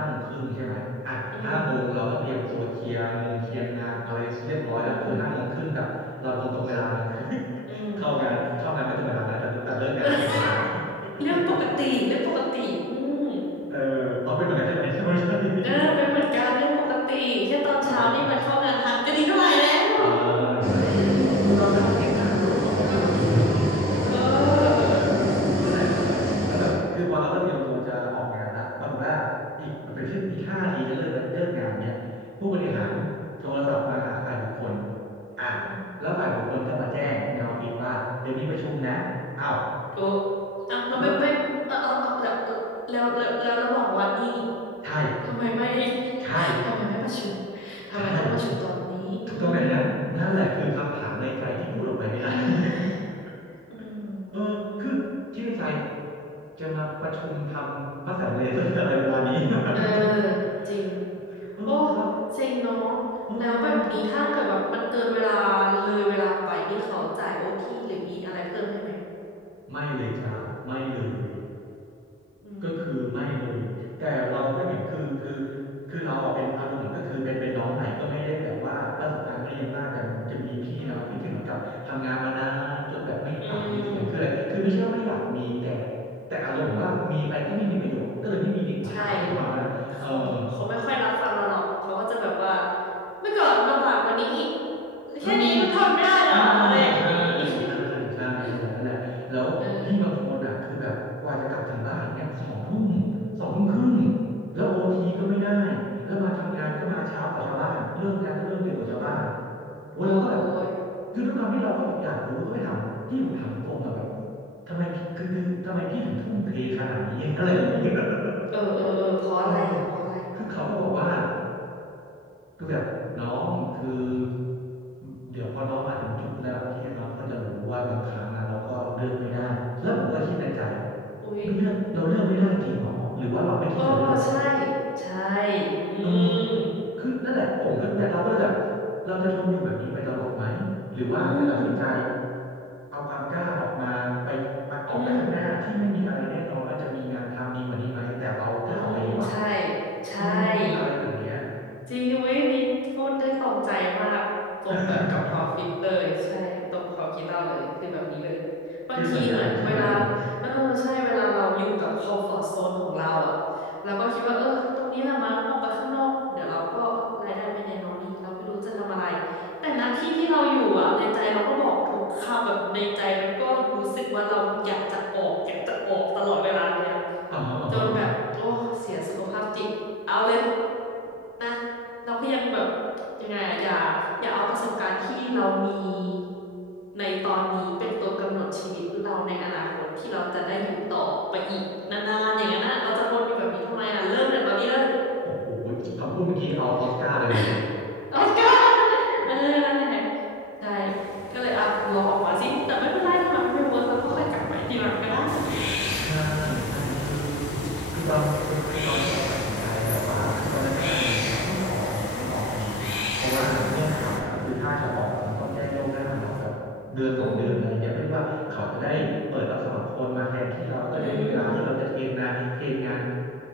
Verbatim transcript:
ห้าโมงครึ่ง ใช่ไหม อะ ห้า โมอืม งเราก็เตรียมตัวเคลียร์งงเคลียร์งานอะไร ส เรียบร้อยแล้ว คือ ห้า โมงครึ่ง แบบเราเป็นคนตรงเวลาไง อืเข้าม งาน เข้างานไม่ตรงเวลานะ แต่ ล แต่เลิกงานตรงเวลา เรื่องปกติ เรื่องปกติ อืม เออ อ๋อ เป็นเหมือนกันใช่ไหม? ไม่ใช่ เออ เป็นเหมือนกัน เรื่องปกติ แค่ตอนเช้านี่มันเข้างานทัน ก็ดีเท่าไรแล้ว อา ใช่ คนเรานะมันเก่งมาก เราต้องเข้างานทัน เเออ ออ นั่นแหละ แล้วแบบ คือพอเราเริ่มเตรียมตัวจะออกงานแล้ว ปรากฏว่าอีก อย่างเช่น อีก ห้า นาทีจะเลิกแล้ว เลิกงาน เงี้ย ผู้บริหารโทรศัพท์มาหาฝ่ายบุคคล อา อืม แล้วฝ่ายบุคคลก็มาแจ้งในออฟฟิศว่า "เดี๋ยวมีประชุมนะ" อ้าว! เออ อ้าว แล้วไแมล่ ้ว ไม่ เออ ๆ ๆ แล้ว เออ แล้ว แล้ว แล้วระหว่างวันอีก ใช่ ทำไมไม่ ใช่ ทำไมไม่ประชุม ทำใชไมต้อง่ ประชุมตอนนี้? ถูกต้องเป็นอย่างงั้น อืม นั่นแหละคือคำถามในใจที่พูดออกไปไม่ได้ อืม เออ คือคิดในใจ จะมาประชุมทำพระแสงเลเซอร์อะไรเวลานี้ เออ จริง เออ โอ้ แล้ว เซ็งเนาะ เออ แล้วแบบนี้ถ้าเกิดแบบมันเกินเวลา เลยเวลาไปนี่เขาจ่ายโอที หรือมีอะไรเพิ่มให้ไหม? ไม่เลยจ้ะ ไม่เลย อืก็คือม ไม่เลย แต่เราก็เห็น คือ คือ คือเราอะเป็นอารมณ์เหมือน ก็คือเป็น เป็นน้องใหม่ ก็ไม่ได้แบบว่าประสบการณ์ไม่ได้เยอะมาก แต่มันจะมีพี่อืในออฟฟิศที่เหม มือนกับทำงานมานานจนแบบไม่อืปากไม่เสียง คืออะไร ม คือไม่ใช่ว่าไม่อยากมี แต่ แต่อารมณ์เหมือนว่ามีไปก็ไม่มีประโยชน์ ก็เลยไม่มีดีกว่า ใช่ ประมาณนั้น เอเขา อ เขาไม่ค่อยรับฟังเราหรอก เขาก็จะแบบว่า "เมื่อก่อนลำบากกว่านี้อีก แคอื่นี้ม มันทนไม่ได้เหรอ?" อะไรอย่างใช่ งี้ ใช่ ใช่ นั่นแหละ ๆ แล้วพี่เออ บางคนน่ะ คือแบบกว่าจะกลับถึงบ้าน อย่างเงี้ย สองทุ่ม สองทุ่มครึ่ง แล้วโอทีก็ไม่ได้ แล้วมาทำงานก็มาเช้ากว่าชาวบ้าน เลิกงานก็เลิกเร็วกว่าชาวบ้าน โอ้ โอเราก็แบบ ๊ย คือด้วยความที่เราก็แบบอยากรู้ ก็ไปถาม "พี่ผมถามตรง ๆ อะ แบบทำไม พ คือ คือทำไมพี่ถึงทุ่มเทขนาดนี้?" อะไรอย่างงี้ เออ ๆ ๆ เพราะเออ อะไรอะ เพราะอะไร? คือเขาก็บอกว่า คือแบบ "น้อง คือ อ เดี๋ยวพอน้องมาถึงจุดระดับนี้อะ น้องก็จะรู้ว่าบางครั้งอะเราก็เลือกไม่ได้" แล้วผมก็คิดในใจ อุ๊ย ไม่เลือก เราเลือกไม่ได้จริงเหรอ หรือว่าเราไม่คิเออ ดจะเลือก? ใช่ ใช่ อืเออ ม คือนั่นแหละ ผมก็เนี่ย เราก็เลยแบบ เราจะทนอยู่แบบนี้ไปตลอดไหม หรือวอ่าจะตัดสินืม ใจ เอาความกล้าออกมา ไป ไป ออกไปข้างหน้า อืม ที่ไม่มีอะไรแน่นอนว่าจะมีงานทำดีกว่านี้ไหม แต่เรากล้าออกไปอืม ดีกว่า ใช่ ใชเออ ่ อะไรแบบเนี้ย จริง อุ๊ย อันนี้พูดได้ตรงใจมาก ตรงแบบกับความคิดเลย ใช่ ตรงกับความคิดเราเลย คือแบบนี้เลย บคาืงทอเหมืีอนกเหัมือนเวลน า ๆ เออ ใช่ เวลาเราอยู่กับคอมฟอร์ตโซนของเราอะ เราก็คิดว่า "เออ ตรงนี้แหละมั้ง ออกไปข้างนอก เดี๋ยวเราก็ เออ รายได้ไม่แน่นอนนี่ เราไม่รู้จะทำอะไร" แต่ ณ ที่ที่เราอยู่อะ ในใจเราก็บอกทุกคำ แบบในใจมันก็รู้สึกว่า เราอยากจะออก อยากจะออกตลอดเวลาเลยอะ อะฮะ จนแๆ บบ โอ้ เสียสุขภาพจิต เอาเลย นะ เราก็ยังแบบ ยังไงอะ อย่า อย่าเอาประสบการณ์ที่เรามีในตอนนี้เป็นตัวกำหนดชีวิตเราในอนาคต ที่เราจะได้อยู่ต่อไปอีกนาน ๆ อย่างงั้นน่ะ เราจะทนอยู่แบบนี้ทำไมอะ เริ่มจากตอนนี้เลย โอ้โฮ คำพูดเมื่อกี้เอาออสการ์เลยนะเนี่ย ออสการ์ เออ นั่นแหละ ใช่ ก็เลย อะ ลองออกมาสิ แต่ไม่เป็นไร ถ้ามันไม่เวิร์ก เราก็ค่อยกลับไปทีหลังก็ได้ ใช่ ๆ คือ คือตอน คือ คือตอนที่เราตัดสินใจแบบว่า คือตอนแรก ๆ ต้องออก ต้องออกดี เพราะว่าเงื่อนไขอะ คือถ้าจะออกมันต้องแจ้งล่วงหน้าเนาะ แบบเดือน สอง เดือน อะไรอย่างเงี้ย เพื่อที่ว่าเขาจะได้เปิดรับสมัครคนมาแทนที่เรา แล้วก็จะได้มีเวลาที่เราจะเทรนนา เทรนงาน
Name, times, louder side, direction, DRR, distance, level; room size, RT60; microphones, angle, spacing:
voice 1, 0.0-11.2 13.7-15.6 17.8-18.3 20.0-23.9 24.3-24.4 24.9-25.3 25.6-29.3 29.6-32.0 32.4-33.1 33.4-34.8 35.4-35.6 36.0-39.1 39.4-39.7 40.9-41.1 44.8-45.2 46.2-46.7 47.9-48.3 49.3-52.9 53.8-53.9 54.3-55.0 55.3-55.8 56.6-60.9 61.3-62.1 63.3-63.9 69.7-71.4 72.6-75.6 75.9-85.9 86.3-90.5 95.2-95.7 96.3-103.1 103.4-104.1 104.5-109.3 109.9-110.5 111.1-114.1 114.7-118.5 118.7-118.9 119.4-119.8 120.3-121.4 122.6-124.3 125.0-130.8 131.4-134.2 136.0-136.6 137.0-138.6 139.0-142.1 142.9-149.4 150.2-151.5 154.7-155.3 158.9-160.1 177.3-178.0 195.2-197.6 199.2-199.3 200.7-200.9 205.9-207.5 207.9-216.5 216.9-223.0, equal, 85° right, -6 dB, 1.4 m, -27 dB
voice 2, 1.3-1.7 4.8-5.3 7.7-8.1 10.0-10.6 11.2-13.5 15.6-20.1 20.8-21.2 21.7-21.9 24.0-25.7 32.7-33.1 35.5-35.8 40.0-40.2 40.7-41.3 41.7-42.6 42.9-44.5 45.2-49.9 52.2-52.8 53.7-54.3 54.6-55.0 59.7-60.4 60.7-61.1 61.4-62.0 62.4-63.0 63.4-69.0 72.4-72.9 80.8-81.3 83.4-84.2 86.5-87.0 88.9-89.3 90.1-90.2 90.6-92.7 93.2-94.5 95.1-98.0 98.4-98.6 99.6-100.0 103.0-103.2 105.0-105.4 106.5-107.0 108.6-109.2 110.0-110.7 113.7-114.2 117.5-118.0 118.5-120.3 131.2-131.5 133.8-136.7 141.2-141.8 144.9-145.4 148.7-149.7 150.0-150.8 151.9-152.7 153.0-154.2 154.6-158.4 158.7-160.1 160.4-177.0 177.7-178.1 178.3-179.7 180.1-180.5 181.4-181.6 182.0-182.7 183.2-186.2 186.9-194.9 195.8-196.1 197.3-197.5 198.1-200.1 200.6-200.9 201.3-205.5 206.2-206.7 213.4-213.9 217.2-217.6 218.7-219.1 220.9-221.7, left 1 dB, 85° left, -4 dB, 0.7 m, -25 dB
sound 1, 20.6-26.7, equal, 15° right, 0.7 m, -24 dB
sound 2, 200.9-216.4, equal, 55° right, 0.9 m, -37 dB
sound 3, 205.3-214.2, left 3 dB, 65° left, 0.4 m, -31 dB
4.7 x 3.0 x 3.6 m, 2.7 s
head